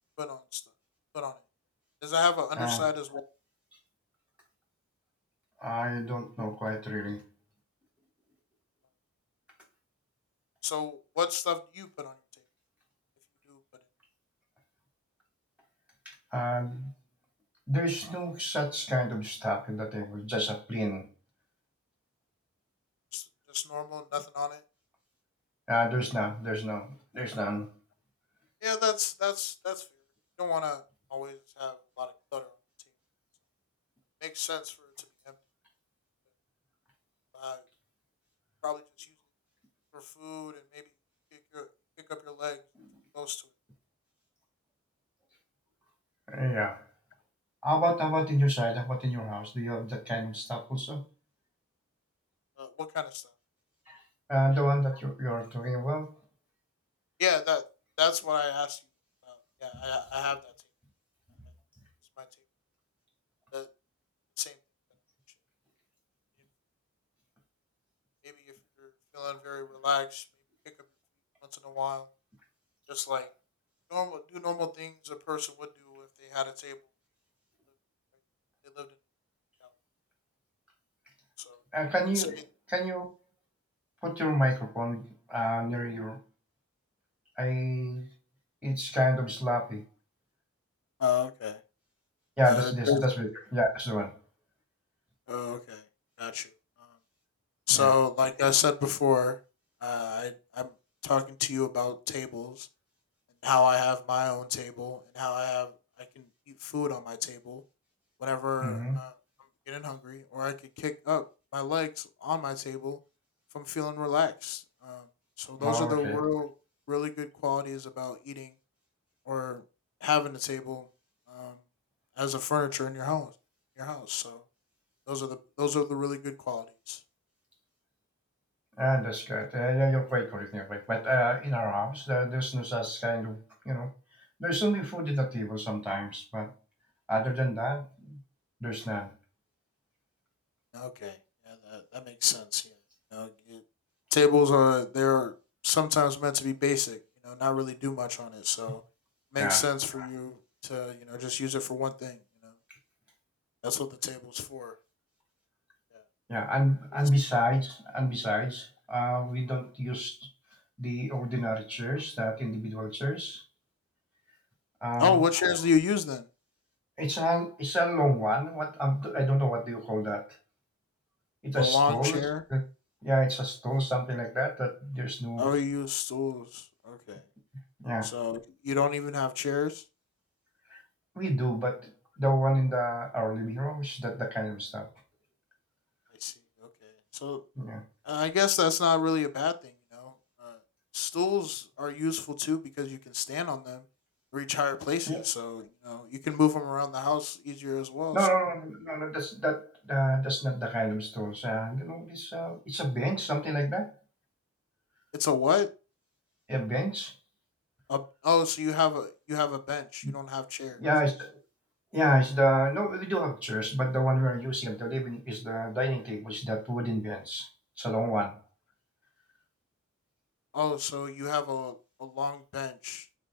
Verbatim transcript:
put on stuff, put on it. Does it have an Uh, underside as well? I don't know quite really. So what stuff do you put on your table if you do put it? Um, there's no such kind of stuff in the table, just a plain. Just, just normal, nothing on it. Uh, there's none. There's no. There's none. Yeah, that's that's that's fair. You don't want to always have a lot of clutter on the table. So it makes sense for it to be empty. But uh, probably just use it for food and maybe kick your kick up your legs if you're close to it. Uh, yeah. How about how about in your side? How about in your house? Do you have that kind of stuff also? Uh, what kind of stuff? Uh, the one that you you're talking about? Yeah, that that's what I asked you about. Yeah, I I have that table. I, it's my table. The same thing that I mentioned. You- Maybe if you're feeling very relaxed, maybe pick up your feet once in a while. Just like normal, do normal things a person would do if they had a table. Like they lived in. You know, so Uh, can you say can you put your microphone uh, near your? I. It's kind of sloppy. Oh, okay. Yeah, that's Uh, this. That's it. Yeah, that's the one. oh, okay. Got you. Um, Yeah. so, like I said before, uh, I, I'm talking to you about tables and how I have my own table and how I have I can eat food on my table whenever Mm-hmm. uh, I'm getting hungry, or I could kick up my legs on my table if I'm feeling relaxed. Um, so those are Oh, the okay. real, really good qualities about eating or having a table um, as a furniture in your house. Your house. So those are the those are the really good qualities. Ah, that's good. Uh, yeah, you're quite correct. You're right. But uh, in our house, uh, there's no such kind of, you know, there's only food at the table sometimes, but other than that, there's none. Okay, yeah, that that makes sense. Yeah, you know, you, tables are they're sometimes meant to be basic. You know, not really do much on it. So it makes Yeah. sense for you to you know just use it for one thing. You know, that's what the table's for. Yeah. Yeah, and and besides, and besides, uh, we don't use the ordinary chairs, that individual chairs. Oh, Um, what chairs do you use then? it's a it's a long one. What um, I don't know what do you call that. It's a A long stool. chair. Yeah, it's a stool, something like that. That there's Oh, no. you use stools. Okay, Yeah, so you don't even have chairs. we do, but the one in the our living room is that the kind of stuff. I see. Okay, so Yeah. uh, I guess that's not really a bad thing. You know, uh, stools are useful too because you can stand on them, reach higher places. So you know you can move them around the house easier as well. No, So no, no, no, no, that's that. Uh, that's not the kind of stools. Uh, you know, it's uh, it's a bench, something like that. it's a what? A bench. A, oh, so you have a you have a bench. You don't have Yeah, chairs. it's yeah, it's the no. We do have chairs, but the one we are using at the living is the dining table. It's that wooden bench. It's a long one. Oh, so you have a, a long bench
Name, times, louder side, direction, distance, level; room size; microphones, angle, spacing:
voice 1, 0.2-0.6 1.1-1.3 2.0-3.2 10.6-12.1 23.1-24.6 28.6-29.8 30.4-30.8 31.1-32.5 34.2-34.7 37.3-37.6 38.6-38.8 40.2-40.8 41.5-41.7 42.2-42.6 43.1-43.4 52.6-53.2 57.2-57.6 58.0-58.8 59.3-60.5 62.2-62.3 63.5-63.7 64.4-64.5 69.1-70.2 71.6-72.1 72.9-73.3 73.9-76.8 78.8-78.9 81.5-81.6 82.2-82.3 91.0-91.6 92.4-93.1 95.3-95.8 96.2-96.5 97.7-99.4 99.8-100.7 101.0-102.7 103.4-105.7 106.2-106.3 106.6-107.6 108.2-109.1 109.7-111.2 111.5-113.0 113.5-115.1 115.4-116.5 116.9-118.5 119.3-119.6 120.0-120.9 121.3-121.6 122.2-123.3 123.8-124.4 125.1-127.0 140.7-141.2 141.5-142.6 143.1-143.6 144.1-145.3 145.6-147.0 147.2-148.8 149.3-150.4 150.6-152.5 153.6-154.7 155.9-156.0 165.0-166.3 171.5-172.4 175.4-177.2 178.0-179.8 186.2-186.3 186.8-186.9 187.2-187.4 188.1-190.1 190.4-190.6 190.9-193.8 194.3-198.2 205.2-205.7 207.9-210.8 220.5-221.7 222.0-223.0, left 7 dB, 70° left, 0.4 m, -29 dB
voice 2, 5.6-7.2 16.3-16.9 17.7-21.1 25.7-27.7 46.3-46.8 47.6-51.0 53.9-54.0 54.3-56.1 81.7-82.4 82.7-83.0 84.0-86.2 87.4-88.1 88.6-89.8 92.4-94.2 97.7-97.9 108.6-109.0 115.6-116.2 128.8-133.4 133.6-133.9 134.4-136.5 137.1-138.2 138.6-139.1 148.7-148.8 149.4-149.6 156.3-160.1 160.8-163.4 164.8-165.2 167.0-170.3 171.4-172.2 172.5-172.6 173.0-175.5 177.8-178.1 180.7-180.8 181.1-181.9 182.2-184.9 187.6-187.8 195.1-195.2 198.1-203.9 206.5-207.1 210.0-210.1 210.8-211.3 211.9-217.5 217.8-218.4, equal, 5° right, 1.4 m, -29 dB
5.2 x 3.9 x 2.2 m
head